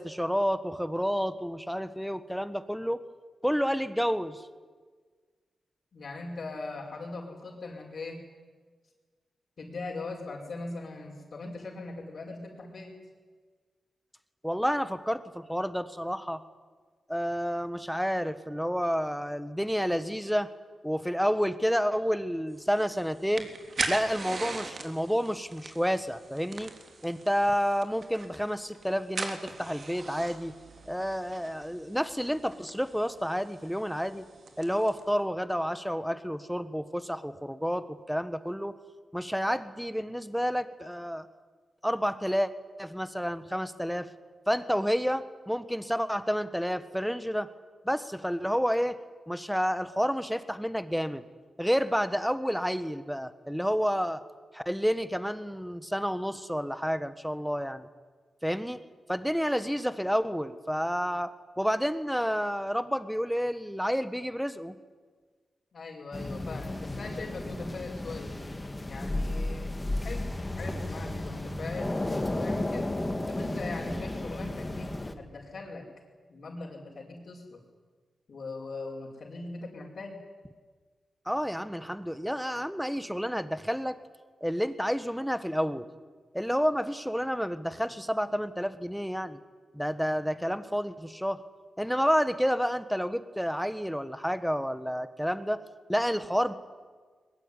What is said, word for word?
استشارات وخبرات ومش عارف ايه والكلام ده كله، كله قال لي اتجوز. يعني انت حاططها في الخطه انك ايه تديها جواز بعد سنه سنه ونص. طب انت شايف انك هتبقى قادر تفتح بيت؟ والله انا فكرت في الحوار ده بصراحه، آه مش عارف، اللي هو الدنيا لذيذه وفي الاول كده اول سنه سنتين لا الموضوع مش الموضوع مش مش واسع، فاهمني؟ انت ممكن بخمس ست آلاف جنيه هتفتح البيت عادي، آه نفس اللي انت بتصرفه يا اسطى عادي في اليوم العادي، اللي هو فطار وغدا وعشاء واكل وشرب وفسح وخروجات والكلام ده كله، مش هيعدي بالنسبه لك آه أربعة آلاف مثلا خمسة آلاف، فانت وهي ممكن سبعة تمن آلاف في الرينج ده بس. فاللي هو ايه مش ه... الحوار مش هيفتح منك جامد غير بعد اول عيل بقى، اللي هو حلني كمان سنه ونص ولا حاجه ان شاء الله يعني، فاهمني؟ فالدنيا لذيذه في الاول، ف وبعدين ربك بيقول ايه العيل بيجي برزقه. ايوه ايوه فاهم، بس انا شايفك متفائل شويه يعني، حلو حلو معاك متفائل فاهم كده. طب انت يعني شايف شغلانتك دي هتدخلك المبلغ اللي يخليك تصرف وما تخليش بيتك محتاج؟ اه يا عم الحمد لله يا عم، اي شغلانه هتدخلك اللي انت عايزه منها في الاول، اللي هو ما فيش شغلانه ما بتدخلش سبعة تمن آلاف جنيه يعني، ده ده ده كلام فاضي في الشهر. انما بعد كده بقى انت لو جبت عيل ولا حاجه ولا الكلام ده لا الحوار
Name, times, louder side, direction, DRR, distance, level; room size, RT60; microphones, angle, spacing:
voice 1, 0.0-3.0 3.4-4.4 14.4-16.4 17.1-20.5 20.8-23.5 23.9-26.7 27.0-30.5 30.9-34.2 34.6-38.8 39.1-41.2 41.8-42.5 42.8-44.1 44.5-47.5 47.8-49.0 49.3-51.2 51.6-54.2 54.5-57.9 58.4-58.8 59.1-61.3 61.6-64.8 81.3-84.0 84.4-85.9 86.3-89.4 89.7-91.4 91.8-95.6 95.9-96.5, equal, ahead, 12 dB, 1.4 m, -30 dB
voice 2, 5.9-8.2 9.6-13.0 65.7-68.4 68.9-70.3 70.6-72.9 73.3-75.9 76.3-77.6 78.3-80.2, left 3 dB, 60° left, -4 dB, 5.1 m, -40 dB
sound 1, 22.5-35.0, right 3 dB, 50° right, 3.4 m, -41 dB
sound 2, 66.1-75.1, left 1 dB, 20° left, 2.2 m, -33 dB
21.5 x 21.5 x 9.9 m, 1.5 s
cardioid pair, 90°, 0 cm